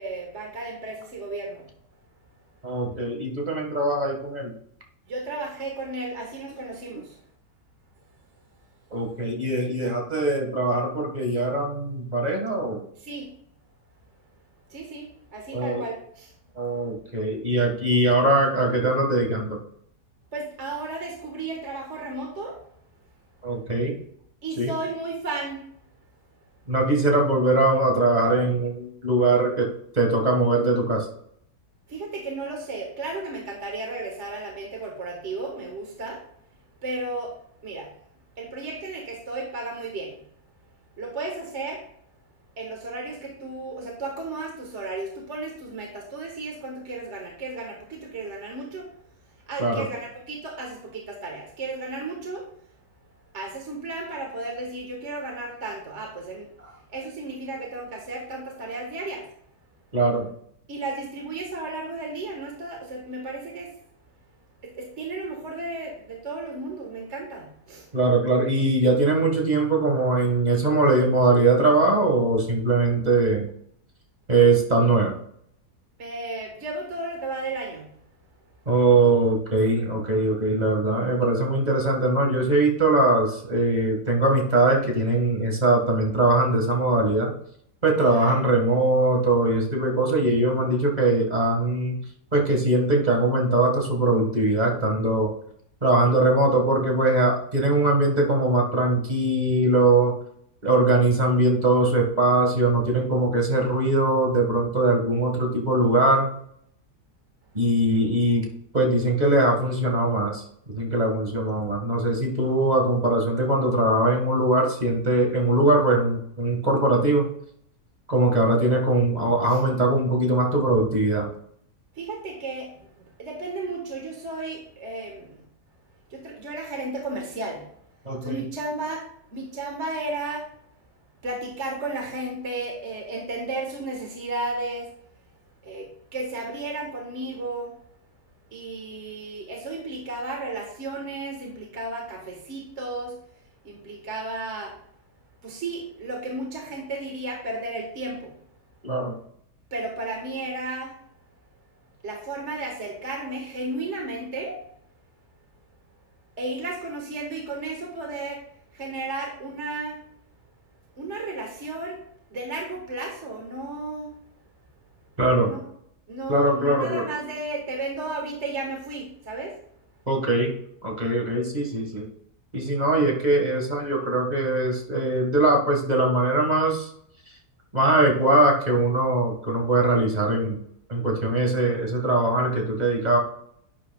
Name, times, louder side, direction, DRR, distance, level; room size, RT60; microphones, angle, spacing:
voice 1, 0.0-1.7 5.1-7.2 13.0-13.3 14.7-16.3 20.3-22.6 24.4-25.7 31.9-36.3 36.8-37.3 37.6-37.9 38.4-40.2 41.0-41.8 42.6-48.9 49.5-52.5 53.3-56.5 56.9-59.3 60.7-63.7 64.6-67.9 76.0-77.9 88.0-88.4 119.5-119.6 121.9-125.4 126.1-127.7 128.2-130.5 131.2-134.9 135.6-137.8 138.5-143.2 143.6-144.8 145.4-148.4 149.7-151.0 152.0-154.6 156.4-160.0 161.0-162.0 162.3-164.1 165.4-165.6 166.1-169.6, right 2 dB, 45° right, 0 dB, 1.8 m, -33 dB
voice 2, 2.6-4.5 8.9-12.8 15.5-15.8 16.6-19.6 23.4-24.0 24.6-24.7 26.7-29.7 30.0-31.1 49.6-49.9 59.9-60.3 67.9-73.5 74.3-75.1 78.7-87.3 87.8-92.0 92.3-95.3 95.8-100.1 100.6-106.3 107.5-108.5 108.7-117.3 118.1-121.3 128.1-128.4 148.8-149.1 165.2-165.5 166.3-167.0 170.1-170.5 170.8-172.1 172.5-176.9 177.7-180.6 180.9-183.2, right 2 dB, 25° right, 0 dB, 1.8 m, -21 dB
11.0 x 9.1 x 2.3 m, 0.68 s
omnidirectional pair, 1.7 m